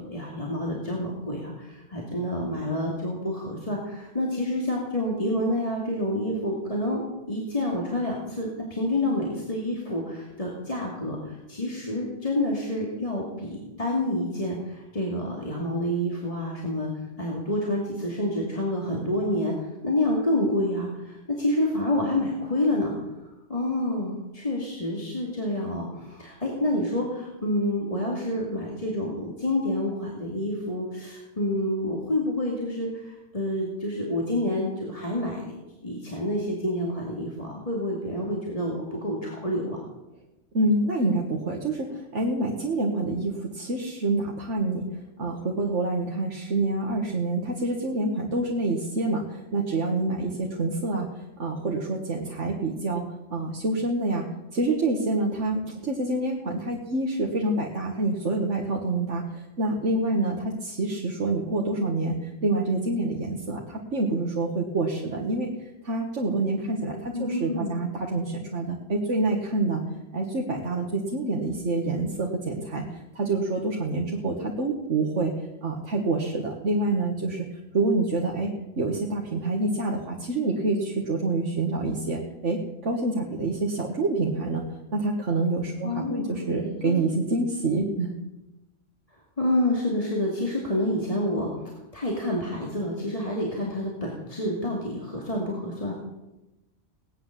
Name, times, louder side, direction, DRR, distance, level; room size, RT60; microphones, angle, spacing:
voice 1, 0.0-7.0 7.3-16.9 17.2-22.9 23.2-35.6 35.8-39.8 67.1-67.9 85.8-87.0 89.4-95.9, left 1 dB, 30° left, -3 dB, 2.7 m, -28 dB
voice 2, 40.5-53.0 53.3-54.2 54.5-69.8 70.1-78.5 78.8-88.1, right 2 dB, 85° right, 0 dB, 2.0 m, -27 dB
18.5 x 10.0 x 7.5 m, 1.0 s
omnidirectional pair, 1.2 m